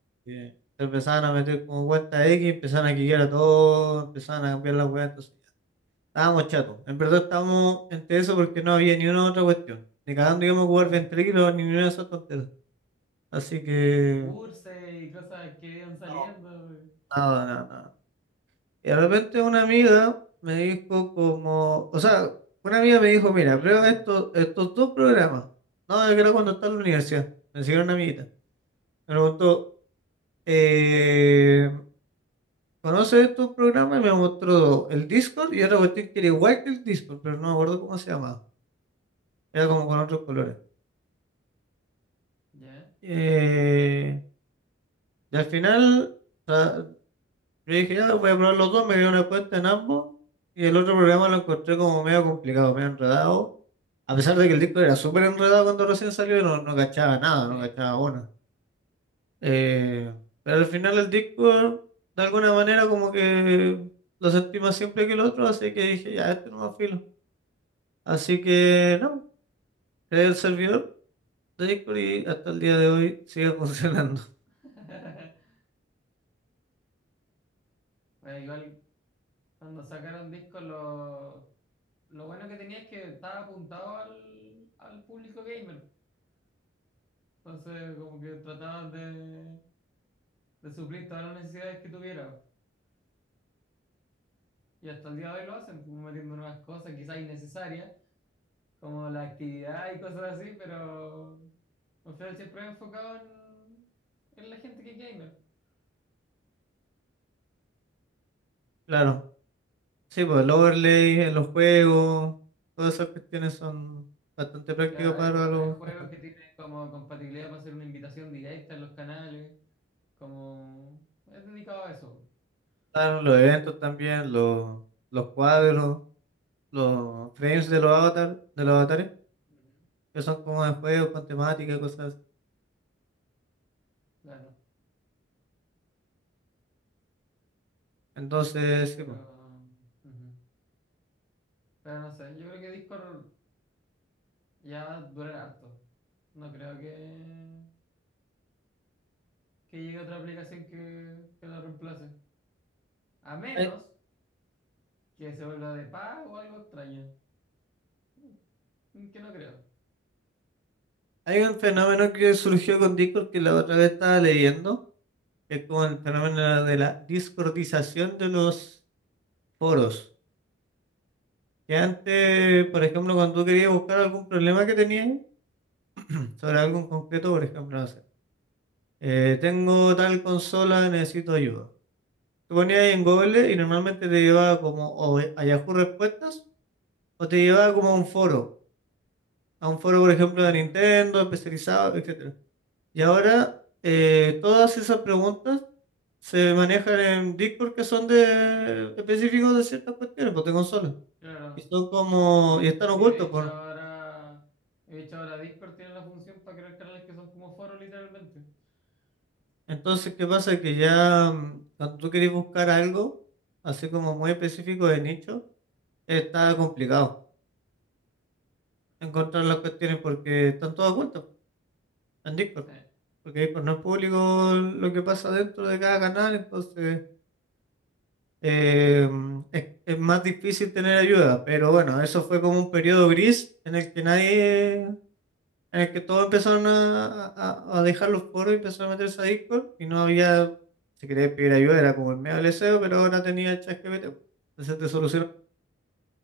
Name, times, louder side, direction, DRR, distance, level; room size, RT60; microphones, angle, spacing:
voice 1, 0.8-5.1 6.1-9.8 10.1-12.5 13.3-14.3 16.1-16.3 17.1-17.8 18.8-20.1 20.4-22.3 22.6-25.5 25.9-27.3 27.5-28.2 29.1-29.6 30.5-31.8 32.8-38.4 39.5-40.5 43.0-44.2 45.3-46.1 46.5-46.9 47.7-50.1 50.6-53.5 54.1-58.2 59.4-60.2 60.5-61.8 62.2-63.9 64.2-67.0 68.1-69.2 70.1-70.8 71.6-74.2 108.9-109.2 110.1-112.3 112.8-113.1 113.3-114.0 114.5-115.7 122.9-124.8 125.1-126.0 126.7-129.1 130.1-132.1 138.2-139.2 153.6-153.7 161.3-164.8 165.5-168.7 169.6-170.0 171.7-175.2 176.1-177.9 179.0-181.6 182.5-186.4 187.2-188.4 189.6-192.3 192.9-193.5 193.8-195.6 196.3-199.8 200.2-200.9 201.7-203.5 209.7-213.1 213.6-215.4 216.1-217.1 219.0-221.1 222.2-222.5 223.3-227.0 228.4-229.6 229.9-235.0 235.7-240.5 241.0-244.1 244.6-245.2, right 4 dB, 60° right, 10 dB, 0.4 m, -22 dB
voice 2, 13.6-16.9 23.4-24.0 42.5-42.9 57.5-57.7 74.6-75.6 78.2-78.7 79.6-81.4 82.1-85.8 87.4-89.6 90.6-92.4 94.8-97.9 98.8-101.5 102.0-103.9 104.4-105.3 114.9-119.5 120.2-122.2 129.5-129.8 134.2-134.5 138.9-140.4 141.8-143.2 144.6-145.8 146.3-147.7 149.7-152.1 153.2-153.8 155.2-157.1 158.2-158.4 158.9-159.6 172.3-172.7 187.9-188.1 190.4-190.8 201.2-201.7 202.5-204.4 204.9-208.4 222.7-222.8, equal, 5° left, -3 dB, 1.2 m, -43 dB
3.9 x 2.9 x 3.1 m, 0.41 s
head